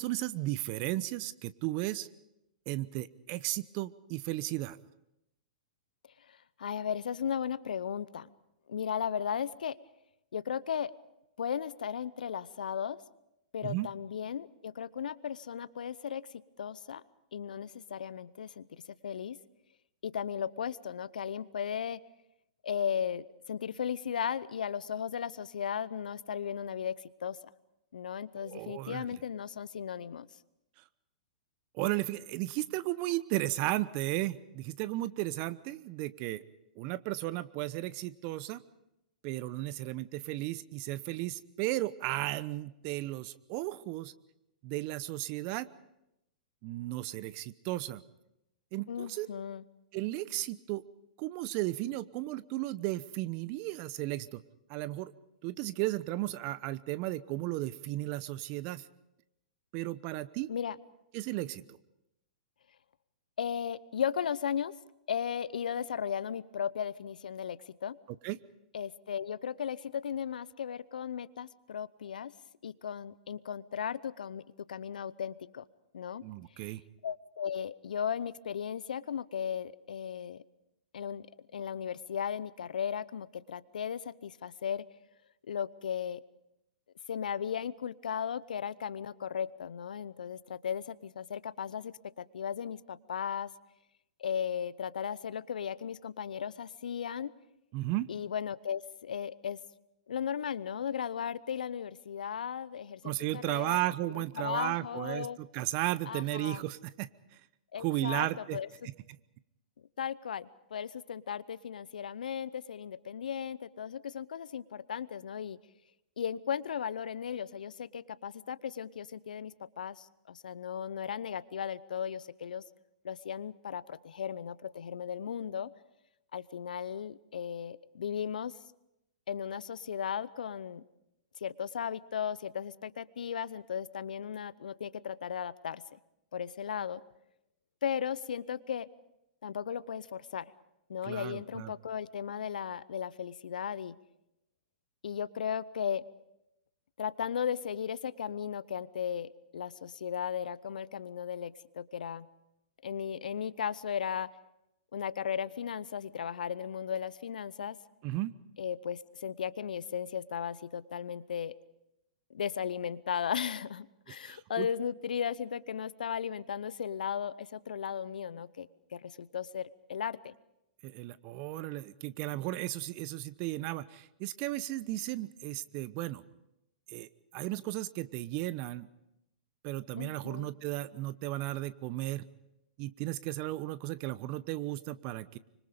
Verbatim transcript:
son esas diferencias que tú ves entre éxito y felicidad? Ay, a ver, esa es una buena pregunta. Mira, la verdad es que yo creo que pueden estar entrelazados, pero Ujú. también yo creo que una persona puede ser exitosa y no necesariamente sentirse feliz. Y también lo opuesto, ¿no? Que alguien puede eh, sentir felicidad y a los ojos de la sociedad no estar viviendo una vida exitosa, ¿no? Entonces, Órale. definitivamente no son sinónimos. Órale, fíjate, eh, dijiste algo muy interesante, ¿eh? Dijiste algo muy interesante de que una persona puede ser exitosa, pero no necesariamente feliz, y ser feliz, pero ante los ojos de la sociedad, no ser exitosa. Entonces, Ujú. el éxito, ¿cómo se define o cómo tú lo definirías el éxito? A lo mejor, tú ahorita si quieres entramos a al tema de cómo lo define la sociedad, pero para ti, Mira, ¿qué es el éxito? eh, yo con los años he ido desarrollando mi propia definición del éxito. ¿Okey? Este, yo creo que el éxito tiene más que ver con metas propias y con encontrar tu, cami- tu camino auténtico, ¿no? Mm, okey. Eh, yo en mi experiencia como que eh, en la, uni- en la universidad, en mi carrera, como que traté de satisfacer lo que se me había inculcado que era el camino correcto, ¿no? Entonces traté de satisfacer capaz las expectativas de mis papás, eh, tratar de hacer lo que veía que mis compañeros hacían Ujú. y bueno, que es, eh, es lo normal, ¿no? Graduarte y la universidad, ejercer tu Conseguir carrera, trabajo, un conseguir un buen trabajo, trabajo. esto, casarte, tener Ajá, hijos, exacto, jubilarte. poder sus tal cual, poder sustentarte financieramente, ser independiente, todo eso que son cosas importantes, ¿no? Y y encuentro el valor en ello, o sea, yo sé que capaz esta presión que yo sentía de mis papás, o sea, no no era negativa del todo, yo sé que ellos lo hacían para protegerme, ¿no? Protegerme del mundo. Al final, eh, vivimos en una sociedad con ciertos hábitos, ciertas expectativas, entonces también una uno tiene que tratar de adaptarse por ese lado. Pero siento que tampoco lo puedes forzar, ¿no? Y ahí Claro, entra un claro. poco el tema de la de la felicidad, y y yo creo que tratando de seguir ese camino que ante la sociedad era como el camino del éxito, que era, en mi en mi caso era una carrera en finanzas y trabajar en el mundo de las finanzas, Ujú. eh, pues sentía que mi esencia estaba así totalmente desalimentada o Oye, desnutrida, siento que no estaba alimentando ese lado, ese otro lado mío, ¿no? Que que resultó ser el arte. e el órale, que que a lo mejor eso sí eso sí te llenaba. Es que a veces dicen, este, bueno, eh, hay unas cosas que te llenan, pero también a lo mejor Ujú, no te da no te van a dar de comer, y tienes que hacer algo una cosa que a lo mejor no te gusta para que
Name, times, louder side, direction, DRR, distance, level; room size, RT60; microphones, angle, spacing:
voice 1, 0.0-2.1 2.7-4.8 13.6-13.9 28.4-29.1 31.7-36.4 36.8-38.6 39.2-44.1 44.6-45.7 46.6-48.0 48.7-49.3 49.9-50.8 51.2-54.4 54.7-55.1 55.4-58.8 59.7-60.5 61.1-61.6 68.2-68.4 76.2-76.8 97.7-98.1 103.0-107.1 107.8-108.6 141.0-141.7 158.0-158.3 164.3-164.7 170.8-176.2 176.9-178.9 179.6-182.2 182.8-185.4, right 17 dB, 40° right, 16 dB, 1.0 m, -35 dB
voice 2, 6.6-8.3 8.7-9.8 10.3-10.9 11.4-13.0 13.5-16.3 16.6-17.0 17.3-19.4 20.0-22.0 22.6-27.0 27.2-27.4 27.9-30.3 48.9-49.6 60.5-60.8 63.4-64.7 65.1-68.0 68.7-72.3 72.6-74.4 74.7-75.6 75.9-76.2 77.0-80.4 80.9-81.3 81.5-84.8 85.5-86.2 87.1-93.5 94.2-97.3 98.1-99.6 100.1-103.0 103.3-103.8 104.1-105.4 106.1-106.6 107.7-108.7 110.0-115.6 116.2-122.6 123.0-125.7 126.3-128.5 129.3-130.8 131.4-135.8 136.3-137.0 137.8-138.9 139.4-140.5 140.9-144.0 145.0-146.0 147.0-152.3 152.8-154.3 154.9-157.8 158.6-161.5 162.3-168.7 168.9-170.3 179.9-180.5, left 8 dB, 75° left, 19 dB, 0.8 m, -36 dB
25.5 x 25.0 x 5.2 m, 0.86 s
hypercardioid pair, 110°, 5 cm